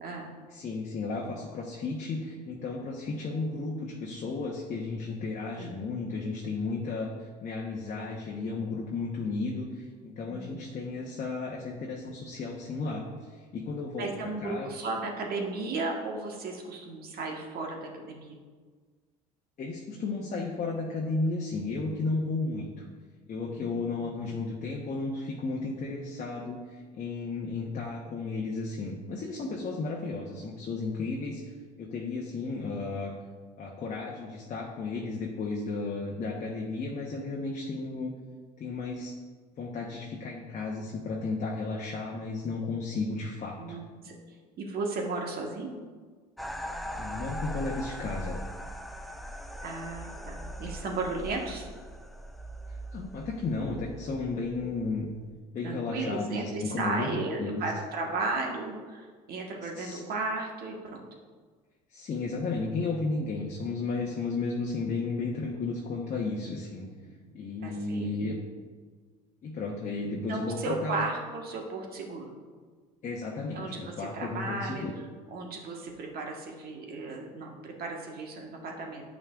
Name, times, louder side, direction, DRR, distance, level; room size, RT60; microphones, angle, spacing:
voice 1, 0.5-14.8 19.6-22.9 23.3-31.5 31.8-33.1 33.6-38.1 38.6-39.2 39.6-43.8 47.0-48.4 52.7-55.1 55.5-57.6 59.7-60.0 61.9-66.9 67.3-68.4 69.4-71.1 73.0-74.9, left 3 dB, 40° left, -1 dB, 1.0 m, -34 dB
voice 2, 10.3-10.6 14.0-18.4 23.6-24.0 43.6-44.1 44.6-45.7 49.6-51.7 55.6-61.0 66.8-67.2 67.6-68.1 70.3-72.3 73.5-74.9 75.3-79.0, right 3 dB, 50° right, 1 dB, 1.5 m, -35 dB
sound 1, 46.4-55.3, equal, ahead, 0.6 m, -40 dB
9.4 x 5.5 x 2.5 m, 1.5 s
hypercardioid pair, 75°, 20 cm